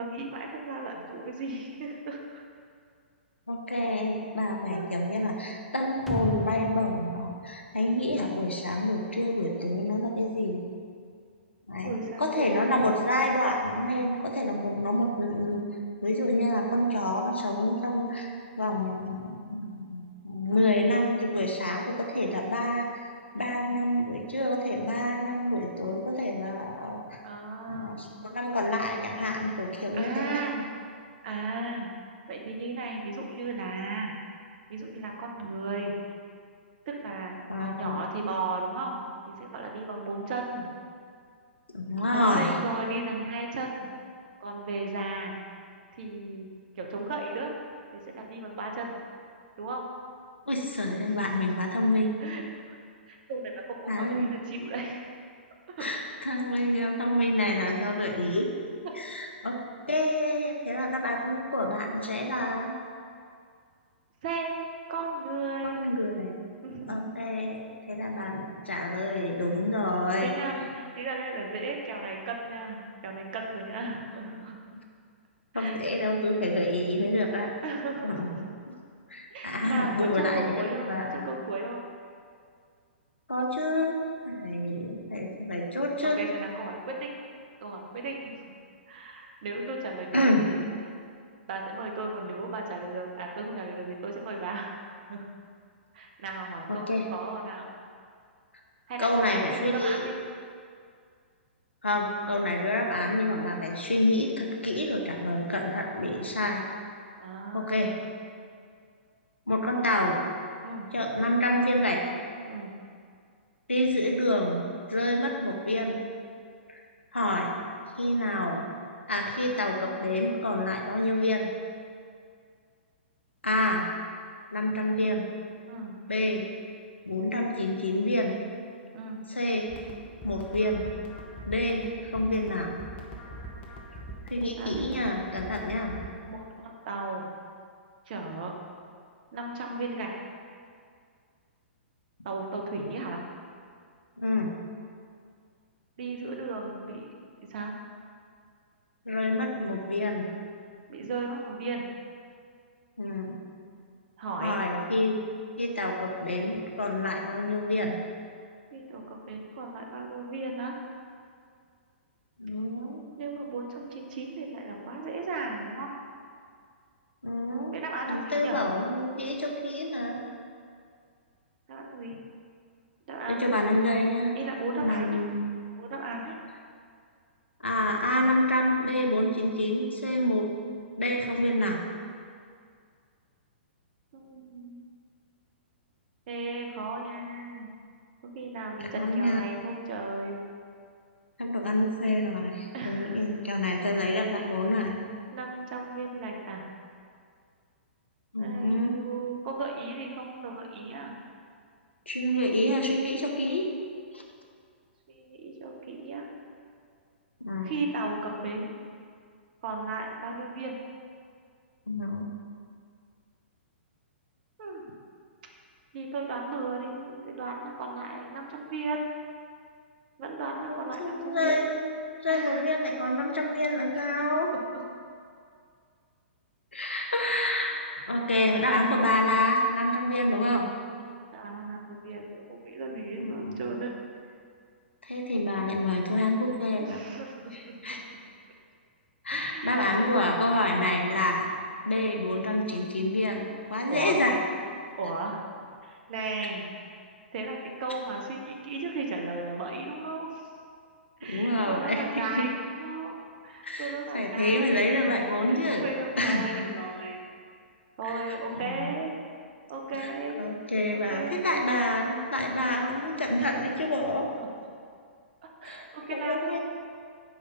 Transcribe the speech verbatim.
nghĩ mãi không ra là chủ cái gì. Ok, bà phải kiểu như là tâm hồn bay bổng đó. Hãy nghĩ là buổi sáng, buổi trưa, buổi tối nó là cái gì. Đấy. Buổi sáng Có thể nó là một giai đoạn, hay có thể là một nó một ví dụ như là con chó nó sống trong vòng mười năm thì buổi sáng cũng có thể là ba ba năm, buổi trưa có thể ba năm, buổi tối có thể là à, một năm còn lại chẳng hạn, kiểu kiểu như thế. à à vậy thì như này, ví dụ như là ví dụ như là con người, tức là à, nhỏ thì bò đúng không, thì sẽ gọi là đi bằng bốn chân. Đúng Lớn rồi. lên rồi đi bằng hai chân. Còn về già thì kiểu chống gậy nữa thì sẽ là đi bằng ba chân, đúng không? Ôi giời ơi, bạn mình quá thông minh. Câu này nó không có À, thông minh là chịu đấy. thông minh theo thông minh này là theo gợi ý. Ok, thế là đáp án của bạn sẽ là Xe con người. con người. Ok, thế là bạn trả lời đúng rồi. Thế nha, tí ra đây là dễ, kèo này cân nha, kèo này cân rồi nhá. Không dễ đâu, cứ phải gợi ý mới được á. À, Mà có bù chốt lại câu cuối không? Có chốt câu cuối không? Có chứ, phải, phải, phải chốt chứ. Ok, sẽ là câu hỏi quyết định. Câu hỏi quyết định. Nếu tôi trả lời đúng thì bà sẽ mời tôi, còn nếu bà trả lời được, à tôi không trả lời được thì tôi sẽ mời bà. Nào hỏi câu okay. khó hơn nào. Hay câu này phải suy nghĩ. Không, câu này với đáp án nhưng mà bà phải suy nghĩ thật kỹ rồi trả lời cẩn thận bị sai. À. Ok. Một con tàu ừ. chở năm trăm viên gạch ừ. đi giữa đường rơi mất một viên. Hỏi khi nào à khi tàu cập bến còn lại bao nhiêu viên? A. năm trăm viên ừ. B. bốn trăm chín mươi chín viên ừ. C. một viên D. không viên nào. Suy nghĩ kỹ nha, cẩn thận nha. Một con tàu chở năm trăm viên gạch, tàu tàu thủy ấy hả? Ừ. Đi giữa đường bị, bị sao? Rơi mất một viên. Bị rơi mất một viên. Ừ. Hỏi, Hỏi khi khi tàu cập bến còn lại bao nhiêu viên? Khi tàu cập bến còn lại bao nhiêu viên á? Ừ. Nếu mà bốn trăm chín mươi chín thì lại là quá dễ dàng đúng không? Ừ. Cái đáp án là gì nhỉ? Nghĩ cho kỹ là đáp án gì? Đáp án cho bạn lên đây nha. Đây là bốn đáp án. Bốn đáp án đấy. À, A năm trăm, B bốn trăm chín mươi chín, C một, D không viên nào. Ê, khó nha. Có khi nào mình chặn kèo này không trời. Em được ăn buffet rồi. Kèo này tôi lấy ra lại bốn này. năm trăm viên gạch à? Ừ. Có gợi ý gì không? Có gợi ý à? Suy gợi ý là suy nghĩ cho kỹ. Suy nghĩ cho kỹ à? Ừ. Khi tàu cập bến còn lại bao nhiêu viên? Ừ. Ừ. Thì tôi đoán bừa đi, tôi đoán là còn lại năm trăm viên. Vẫn đoán là còn lại năm trăm viên. Rơi một viên lại còn năm trăm viên là sao? Ok, đáp án của bà là năm trăm viên đúng không? À, năm trăm viên, không nghĩ là gì mà trơn đấy. Thế thì bà nhận mời tôi ăn buffet. Đáp án của câu hỏi này là B bốn trăm chín mươi chín viên. Quá dễ dàng. Ủa? Này, thế là cái câu mà suy nghĩ kỹ trước khi trả lời là bẫy đúng không? Đúng rồi, câu đó là cái đúng không? Câu đó là phải thế mới lấy được lại vốn chứ. Ôi, được rồi, được rồi. Thôi, ok. Ok. Ok bà. Thế tại bà, tại bà không cẩn thận đấy chứ bộ. Ok bà.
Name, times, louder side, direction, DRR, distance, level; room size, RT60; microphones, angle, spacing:
voice 1, 0.0-2.4 4.7-4.9 11.8-12.5 20.4-20.7 27.2-28.0 29.9-30.6 31.2-31.9 32.3-34.1 34.7-36.2 36.9-40.7 42.0-43.9 44.4-45.4 46.0-46.5 46.8-47.6 47.9-49.0 49.6-49.8 50.8-51.5 52.2-52.8 53.1-55.1 55.7-55.9 64.2-64.5 64.9-65.8 66.6-67.1 70.2-74.6 75.5-75.8 77.6-78.3 79.3-80.9 81.1-81.8 86.1-87.1 87.6-88.5 88.9-90.7 91.5-94.8 95.1-95.2 95.9-97.7 98.9-100.1 105.7-106.3 107.2-108.0 110.6-110.9 112.5-112.7 125.7-125.9 128.9-129.2 134.6-134.9 136.3-137.3 138.1-138.5 139.3-140.1 142.2-143.2 146.0-147.1 147.5-147.7 150.9-151.9 154.2-154.6 158.7-160.8 163.2-165.9 167.7-168.6 171.7-172.2 173.1-173.6 174.3-175.2 175.8-176.4 184.1-184.8 186.3-187.7 188.2-190.4 192.7-193.2 195.3-196.7 198.4-201.2 205.2-206.3 207.6-208.7 209.6-210.8 214.6-214.8 215.9-219.1 220.2-221.7 222.3-222.6 223.9-224.1 224.5-224.6 231.3-233.9 236.8-237.8 239.3-240.1 243.9-244.2 245.0-245.4 245.8-247.0 247.3-250.4 251.2-253.2 253.4-255.2 255.5-257.2 258.0-259.1 259.7-260.5 260.9-261.6 262.6-262.7 263.4-263.7 265.4-266.6, right 3 dB, 50° right, 1 dB, 0.9 m, -35 dB
voice 2, 3.5-10.7 11.7-15.7 16.0-23.1 23.3-27.2 27.7-30.5 37.5-38.0 41.7-42.5 50.5-52.1 53.9-54.3 55.8-58.5 59.0-59.5 59.9-62.7 65.6-66.4 66.9-70.3 75.5-77.5 78.0-78.5 79.1-81.3 83.3-84.0 84.2-86.2 90.1-90.5 96.7-97.1 99.0-100.1 101.8-106.7 107.5-108.0 109.5-110.2 110.9-112.0 113.7-116.0 116.7-116.8 117.1-117.5 118.0-118.7 119.1-121.5 123.4-123.9 124.5-125.3 126.1-126.5 127.0-128.4 129.3-129.7 130.2-130.9 131.5-132.8 134.3-136.1 144.2-144.6 149.0-150.4 153.0-153.4 154.4-155.2 155.6-158.0 162.4-163.0 167.2-167.8 168.1-170.2 173.3-174.4 174.7-175.4 177.6-180.5 181.0-181.8 188.8-189.8 191.4-195.1 198.3-198.9 202.1-203.7 204.1-204.2 207.4-207.7 211.9-212.3 220.7-224.5 226.7-227.8 228.1-230.7 233.2-233.7 235.0-237.1 237.5-238.0 239.2-241.5 241.8-243.4 243.7-244.4 251.3-252.4 253.6-255.9 256.2-256.7 258.0-258.2 258.5-258.9 260.0-260.1 260.4-264.3 265.6-265.8 266.1-266.6, left 1 dB, 80° left, 1 dB, 0.9 m, -28 dB
sound 1, 6.1-8.6, left 1 dB, ahead, 0.4 m, -36 dB
sound 2, 129.7-136.1, right 1 dB, 25° left, 0.9 m, -43 dB
5.0 x 4.9 x 5.6 m, 2.2 s
figure-of-eight pair, 115°, 6 cm